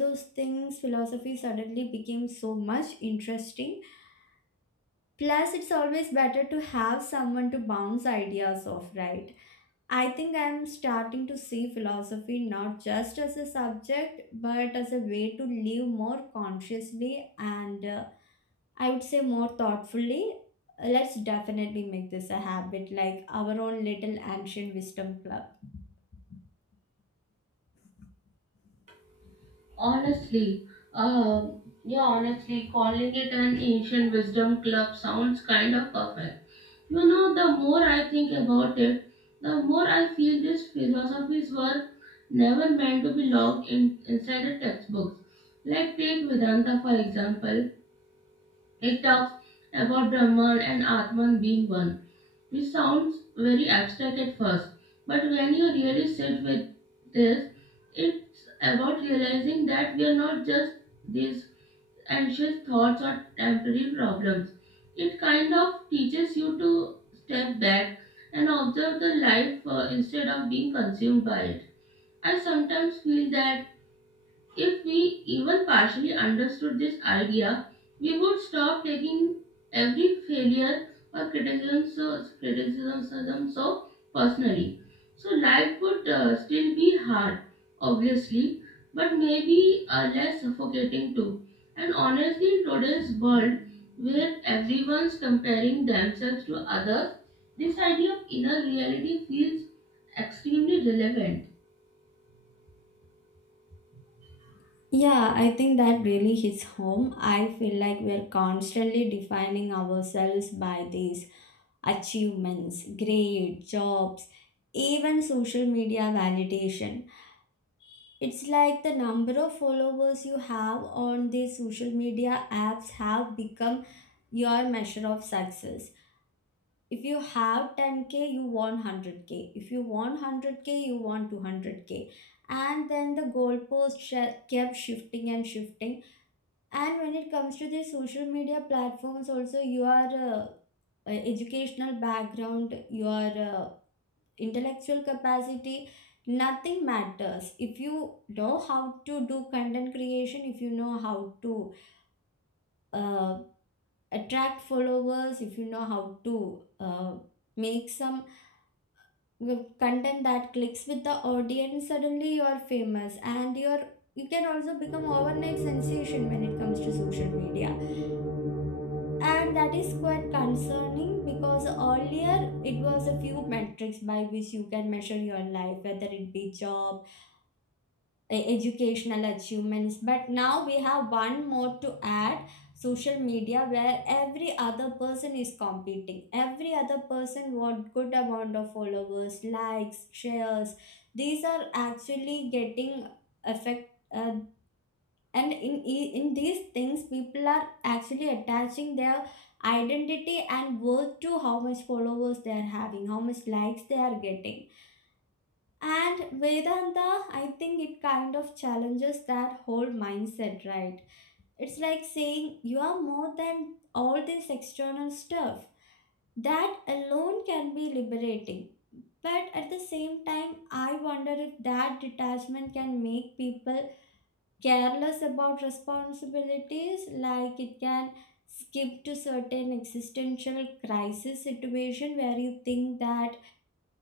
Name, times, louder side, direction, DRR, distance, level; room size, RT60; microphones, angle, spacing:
voice 1, 0.0-4.0 5.2-9.6 9.9-18.0 18.8-20.4 20.8-25.4 104.9-111.5 111.8-114.1 114.7-117.3 117.9-124.0 124.3-125.8 127.0-136.0 136.7-140.5 141.1-143.7 144.4-151.9 152.9-153.4 154.1-157.2 157.6-158.4 159.4-163.9 164.2-168.1 169.2-177.2 178.3-193.1 193.4-193.8 194.1-194.4 195.3-204.9 205.8-211.2 211.6-213.7 213.9-215.6 216.4-218.6 218.9-223.9 224.6-228.2 228.7-233.5, left 3 dB, 50° left, 6 dB, 0.5 m, -30 dB
voice 2, 29.8-30.5 30.9-31.5 31.8-36.3 36.9-39.0 39.4-45.1 45.6-47.6 48.8-49.3 49.7-51.9 52.5-54.6 55.1-56.6 57.1-57.4 57.9-58.1 58.6-60.7 61.0-61.4 62.1-64.4 65.0-66.9 67.3-67.9 68.3-71.5 72.2-73.6 74.6-77.6 78.0-79.3 79.7-80.8 81.1-83.8 84.1-84.7 85.2-87.4 87.8-88.5 88.9-91.3 91.8-97.1 97.6-99.6 100.2-101.4, right 1 dB, 30° right, -1 dB, 1.5 m, -25 dB
sound 1, 164.9-173.6, equal, 10° right, 1.1 m, -33 dB
3.8 x 2.8 x 3.1 m, 0.38 s
head